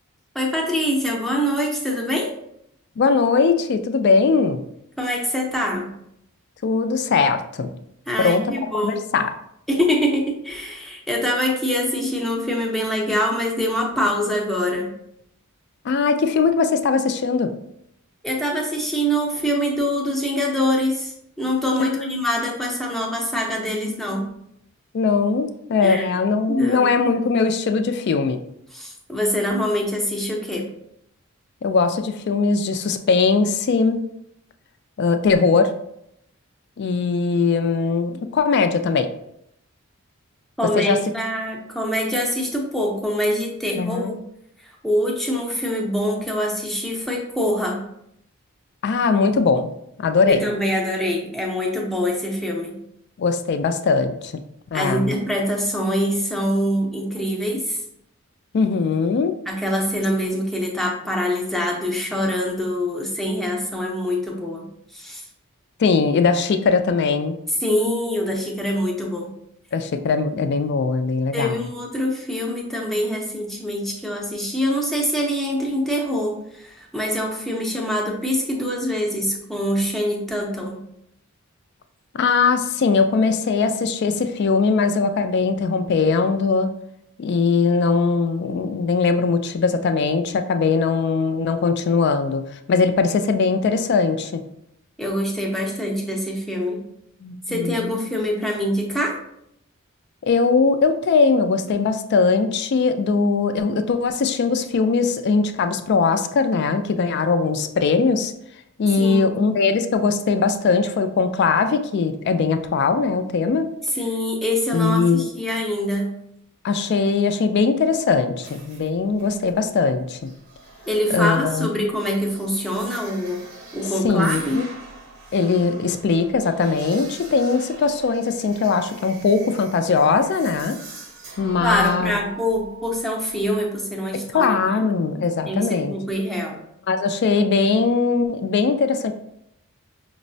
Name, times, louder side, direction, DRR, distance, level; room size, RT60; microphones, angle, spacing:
voice 1, 0.3-2.3 5.0-5.9 8.1-9.0 9.7-14.9 18.2-24.2 25.8-26.1 26.5-26.9 28.7-30.7 40.6-44.2 44.6-47.8 50.3-52.8 54.7-57.8 59.5-64.7 64.9-65.2 67.6-69.3 71.3-80.8 95.0-96.8 97.5-99.2 109.0-109.4 114.0-116.1 120.9-123.4 123.7-124.6 131.6-134.8 135.5-136.6, equal, ahead, -2 dB, 0.5 m, -24 dB
voice 2, 3.0-4.6 6.6-7.7 8.2-9.3 15.8-17.5 21.8-22.1 23.8-23.9 24.9-28.4 31.6-34.0 35.0-35.7 36.8-39.1 40.8-41.0 43.8-44.2 48.8-49.7 50.0-50.4 53.2-54.4 54.7-55.2 58.5-59.3 65.8-67.4 69.7-71.6 82.1-86.7 87.2-92.4 92.7-94.4 97.2-98.0 100.2-108.3 108.8-113.7 114.7-115.3 116.6-120.3 121.1-121.7 124.0-124.7 125.3-130.8 131.4-132.2 134.3-135.9 136.9-139.1, left 4 dB, 50° left, 8 dB, 0.3 m, -20 dB
sound 1, 118.4-118.9 119.2-119.7 120.2-133.7, right 4 dB, 65° right, 0.6 m, -41 dB
5.2 x 2.0 x 2.6 m, 0.75 s
head